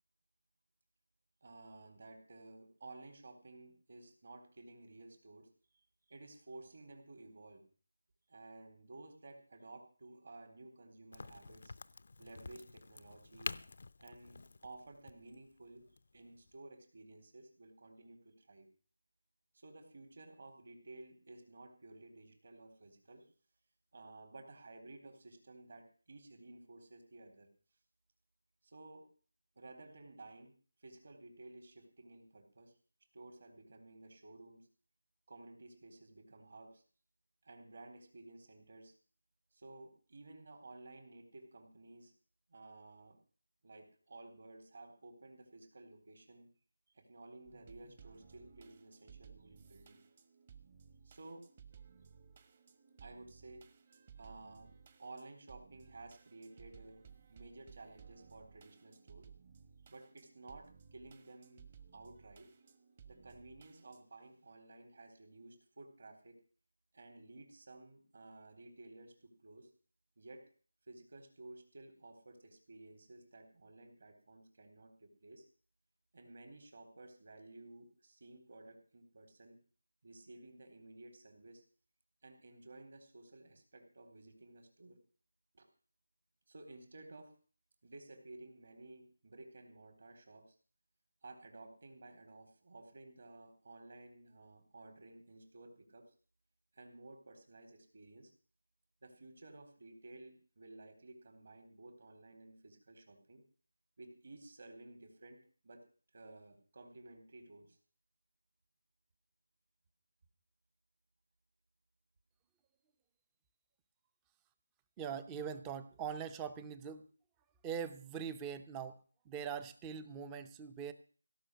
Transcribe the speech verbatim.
Uh, that uh, online shopping is not killing real stores, it is forcing them to evolve. And those that adopt to our new consumer habits, leverage technology, and offer the meaningful in store experiences will continue to thrive. So, the future of retail is not purely digital or physical, uh, but a hybrid of system that each reinforces the other. So, rather than dying, physical retail is shifting in purpose. Stores are becoming the showrooms, community spaces become hubs, and brand experience centers. So, even the online native companies uh, like Allbirds have opened the physical location, acknowledging the real store still plays an essential role in building. So, I would say uh, online shopping has created uh, major challenges for traditional stores, but it's not killing them outright. The convenience of buying online has reduced foot traffic and leads some uh, retailers to close. Yet, physical stores still offers experiences that online platforms cannot replace, and many shoppers value seeing product in person, receiving the immediate service, and enjoying the social aspect of visiting a store. So instead of disappearing, many brick and mortar shops are adopting by adof- offering the online uh, ordering, in-store pickups, and more personalized experience. The future of retail will likely combine both online and physical shopping, with each serving different but uh, complementary roles. Yeah, even thought online shopping is uh, everywhere now. There are still moments where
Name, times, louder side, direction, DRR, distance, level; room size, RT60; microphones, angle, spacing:
voice 1, 1.4-5.5 6.1-7.7 8.3-11.7 12.2-13.5 14.0-15.9 16.1-18.7 19.5-23.3 23.9-27.5 28.6-29.1 29.6-30.5 30.8-32.7 33.1-34.7 35.3-36.8 37.4-38.9 39.5-42.1 42.5-43.2 43.6-46.5 46.9-50.0 51.0-51.5 53.0-53.7 54.2-54.7 55.0-59.3 59.9-61.7 61.9-62.5 63.1-66.4 66.9-69.7 70.2-70.5 70.9-75.5 76.1-79.6 80.0-81.6 82.2-85.0 85.5-85.7 86.5-87.3 87.8-90.6 91.2-96.1 96.7-98.3 99.0-103.4 104.0-105.8 106.1-107.8, right 2 dB, 55° right, 5 dB, 3.9 m, -55 dB
Crack, 11.1-16.6, left 3 dB, 55° left, 0.6 m, -48 dB
sound 1, 47.5-64.0, right 7 dB, 30° right, 1.4 m, -60 dB
voice 2, 115.0-117.1 117.6-119.0 119.2-120.9, right 7 dB, 10° right, 13 dB, 0.7 m, -42 dB
17.0 x 6.2 x 8.1 m, 0.41 s
figure-of-eight pair, 170°, 0 cm